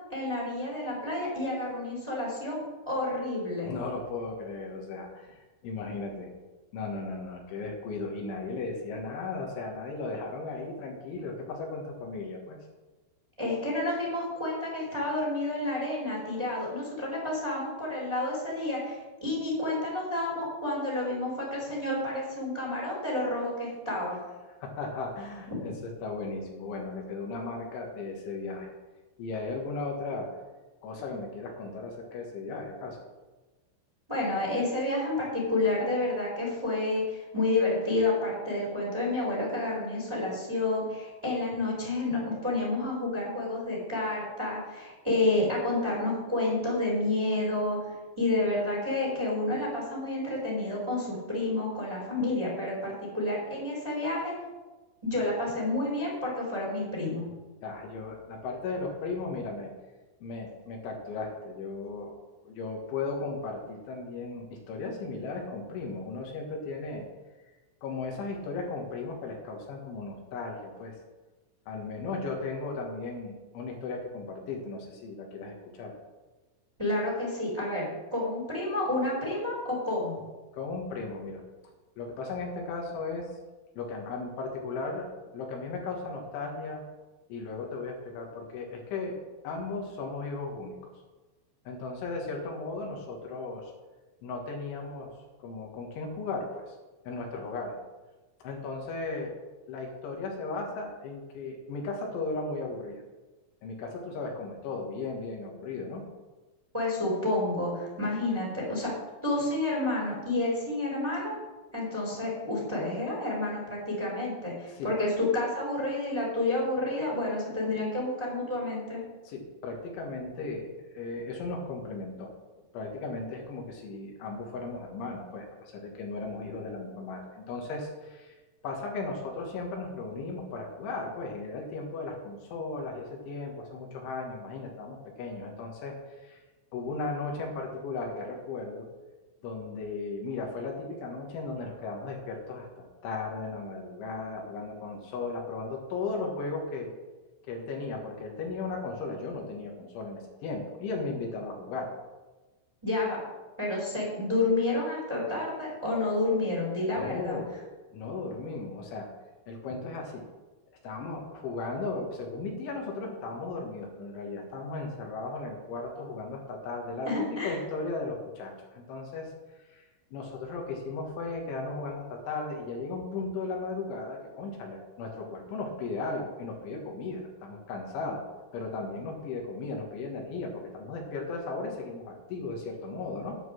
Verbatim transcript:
en la orilla de la playa y agarró una insolación horrible. No lo puedo creer, o sea, imagínate. No, no, no, no, qué descuido. Y nadie le decía nada, o sea, nadie lo dejaron ahí tranquilo. ¿Qué pasa con tu familia, pues? Es que no nos dimos cuenta que estaba dormido en la arena, tirado. Nosotros le pasábamos por el lado ese día y ni cuenta nos dábamos. Cuando lo vimos fue que el señor parecía un camarón de lo rojo que estaba. Eso está buenísimo. Bueno, le quedó una marca de ese viaje. ¿Y hay alguna otra cosa que me quieras contar acerca de ese viaje, acaso? Bueno, ese viaje en particular de verdad que fue muy divertido, aparte del cuento de mi abuelo que agarró una insolación. En las noches nos poníamos a jugar juegos de cartas, eh, a contarnos cuentos de miedo y de verdad que, que uno la pasa muy entretenido con sus primos, con la familia, pero en particular en ese viaje yo la pasé muy bien porque fueron mis primos. Ah, yo, la parte de los primos, mírame, me, me capturaste. Yo... Yo puedo compartir también historias similares con primos. Uno siempre tiene como esas historias con primos que les causan como nostalgia, pues. Al menos yo tengo también una historia que compartirte, no sé si la quieras escuchar. Claro que sí. A ver, ¿con un primo, una prima o cómo? Con un primo, mira. Lo que pasa en este caso es, lo que en particular, lo que a mí me causa nostalgia, y luego te voy a explicar por qué, es que ambos somos hijos únicos. Entonces, de cierto modo, nosotros no teníamos como con quién jugar, pues, en nuestro hogar. Entonces, la historia se basa en que en mi casa todo era muy aburrido. En mi casa tú sabes cómo es todo, bien, bien aburrido, ¿no? Pues supongo, imagínate, o sea, tú sin hermano y él sin hermano, entonces ustedes eran hermanos prácticamente, sí. Porque su casa aburrida y la tuya aburrida, bueno, se tendrían que buscar mutuamente. Sí, prácticamente eh, eso nos complementó. Prácticamente es como que si ambos fuéramos hermanos, pues, a pesar de que no éramos hijos de la misma madre. Entonces, pasa que nosotros siempre nos reunimos para jugar, pues, era el tiempo de las consolas y ese tiempo, hace muchos años, imagínate, estábamos pequeños. Entonces, hubo una noche en particular que recuerdo, donde, mira, fue la típica noche en donde nos quedamos despiertos hasta tarde, en la madrugada, jugando consolas, probando todos los juegos que, que él tenía, porque él tenía una consola, yo no tenía consola en ese tiempo, y él me invitaba a jugar. Ya va, pero ¿se durmieron hasta tarde o no durmieron? Di la verdad. No, no dormimos, o sea, el cuento es así. Estábamos jugando, según mi tía, nosotros estábamos dormidos, pero en realidad estábamos encerrados en el cuarto jugando hasta tarde, la típica historia de los muchachos. Entonces, nosotros lo que hicimos fue quedarnos jugando hasta tarde y ya llega un punto de la madrugada que, cónchale, nuestro cuerpo nos pide algo y nos pide comida, estamos cansados, pero también nos pide comida, nos pide energía, porque estamos despiertos de esa hora y seguimos activos de cierto modo, ¿no?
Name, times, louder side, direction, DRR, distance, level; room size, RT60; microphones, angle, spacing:
voice 1, 0.1-2.6 2.8-3.7 13.4-24.2 25.5-25.8 34.1-54.3 55.0-57.2 76.8-80.2 106.7-108.9 109.2-111.3 111.7-119.0 152.8-153.2 153.6-157.4 167.0-167.5, left 2 dB, 5° right, -4 dB, 3.1 m, -30 dB
voice 2, 3.7-6.3 6.7-12.6 24.6-28.7 29.2-30.3 30.8-33.0 57.6-59.7 60.2-62.1 62.4-67.0 67.8-70.9 71.7-76.0 80.5-81.4 82.0-83.3 83.8-85.1 85.3-86.8 87.3-89.1 89.4-90.9 91.7-93.7 94.2-95.1 95.4-96.8 97.1-97.8 98.4-99.3 99.7-103.0 103.6-106.1 114.7-114.9 119.3-122.3 122.7-128.4 128.6-136.4 136.7-138.9 139.4-146.9 147.4-151.9 156.9-157.5 157.9-159.1 159.5-160.2 160.8-169.3 169.6-178.2 178.5-183.4, left 3 dB, 75° left, 1 dB, 3.9 m, -36 dB
9.5 x 9.2 x 6.5 m, 1.2 s
omnidirectional pair, 5.7 m